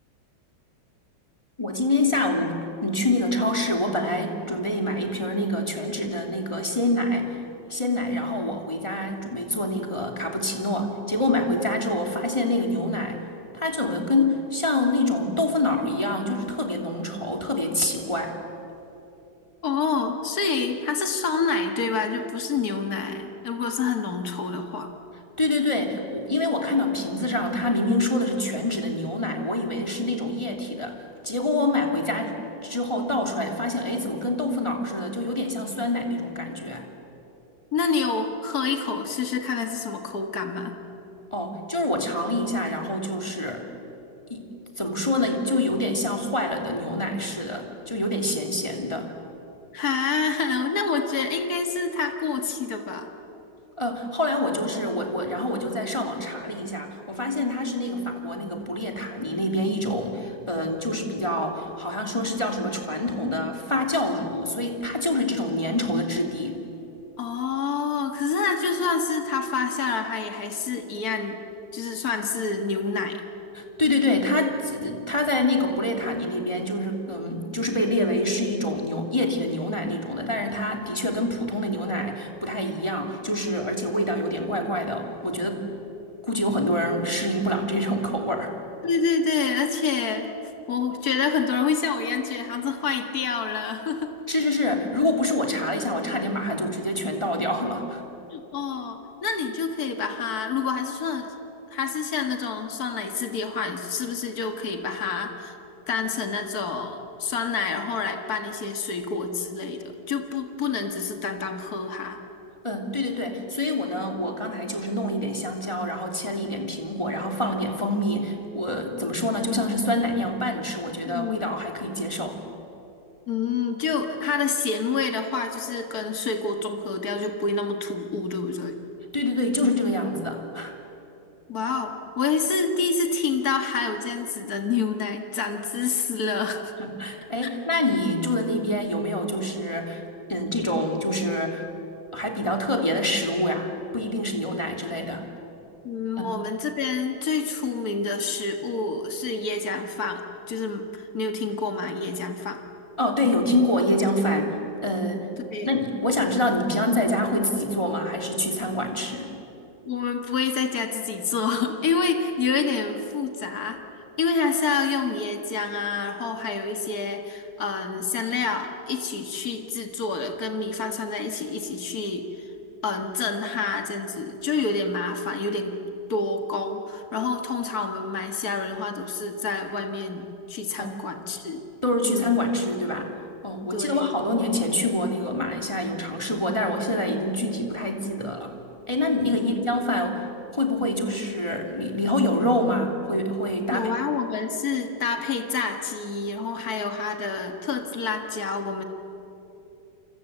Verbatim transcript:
我今天下午嗯去那个超市，我本来准备买一瓶儿那个全脂的那个鲜奶，鲜奶，然后我回家准备做那个卡布奇诺。结果买回家之后，我发现那个牛奶它怎么跟像那种豆腐脑儿一样，就是特别浓稠，特别奇怪。哦，所以它是酸奶对吧？就不是牛奶。如果是很浓稠的话，对对对，因为我看到瓶子上它明明说的是全脂的牛奶，我以为是那种液体的，结果我买回家之后倒出来，发现哎，怎么跟豆腐脑儿似的，就有点像酸奶那种感觉。那你有喝一口试试看看是什么口感吗？哦，就是我尝了一下，然后就是一怎么说呢，就有点像坏了的牛奶似的，就有点咸咸的。哈，那我觉得应该是它过期的吧。呃，后来我就是我我，然后我就在上网查了一下，我发现它是那个法国那个布列塔尼那边一种，呃，就是比较好像说是叫什么传统的发酵乳，所以它就是这种粘稠的质地。哦，可是它就算是它发酵了，它也还是一样，就是算是牛奶。对对对，它它在那个布列塔尼那边就是嗯，就是被列为是一种牛液体的牛奶那种的，但是它的确跟普通的牛奶不太一样，就是而且味道有点怪怪的，我觉得估计有很多人适应不了这种口味儿。对对对，而且我觉得很多人会像我一样觉得它是坏掉了。是是是，如果不是我查了一下，我差点把它就直接全倒掉了。哦，那你就可以把它，如果还是算它是像那种酸奶质地的话，你是不是就可以把它当成那种酸奶，然后来拌一些水果之类的，就不不能只是单单喝它。嗯，对对对，所以我呢，我刚才就是弄了一点香蕉，然后切了一点苹果，然后放了点蜂蜜，我怎么说呢，就像是酸奶一样拌吃，我觉得味道还可以接受。嗯，就它的咸味的话，就是跟水果中和掉，就不会那么突兀，对不对？对对对，就是这个样子的。哇哦，我也是第一次听到还有这样子的牛奶，长知识了。哎，那你住的那边有没有就是嗯这种就是还比较特别的食物呀？不一定是牛奶之类的。嗯，我们这边最出名的食物是椰浆饭，就是你有听过吗？椰浆饭。哦，对，有听过椰浆饭。呃，那对，你我想知道你平常在家会自己做吗？还是去餐馆吃？我们不会在家自己做，因为有一点复杂，因为它是要用椰浆啊，然后还有一些嗯香料一起去制作的，跟米饭放在一起，一起去嗯蒸它，这样子就有点麻烦，有点多工。然后通常我们马来西亚人的话，都是在外面去餐馆吃。都是去餐馆吃，对吧？哦，我记得我好多年前去过那个马来西亚，有尝试过，但是我现在已经具体不太记得了。哎，那你那个椰浆饭会不会就是里里头有肉吗？会会搭配？有啊，我们是搭配炸鸡，然后还有它的特制辣椒，我们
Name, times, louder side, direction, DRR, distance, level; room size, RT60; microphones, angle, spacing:
voice 1, 1.6-7.4 7.7-13.2 13.5-18.3 25.4-31.0 31.2-32.4 32.6-36.9 41.3-43.6 44.3-44.5 44.8-49.1 53.8-66.6 73.5-85.6 86.2-88.5 94.3-98.0 112.6-122.4 129.1-130.7 136.8-140.0 140.3-141.6 142.1-145.3 146.2-146.3 153.0-155.3 155.6-159.3 180.8-181.0 181.8-183.1 183.4-188.5 188.9-190.3 190.5-193.9, left 1 dB, 15° left, 2 dB, 2.8 m, -26 dB
voice 2, 19.6-24.9 31.9-32.0 37.7-40.8 49.7-53.1 67.2-71.4 71.7-73.2 88.8-90.3 90.7-94.1 98.3-101.3 101.7-105.6 105.9-112.2 121.1-121.5 123.3-128.8 131.5-136.7 137.4-137.5 145.8-152.6 155.5-155.8 159.8-163.8 164.2-172.5 172.8-175.8 176.1-181.6 182.0-182.3 183.7-184.1 189.3-189.5 193.7-198.8, left 5 dB, 55° left, 5 dB, 2.2 m, -27 dB
29.5 x 24.5 x 8.0 m, 2.9 s
omnidirectional pair, 2.0 m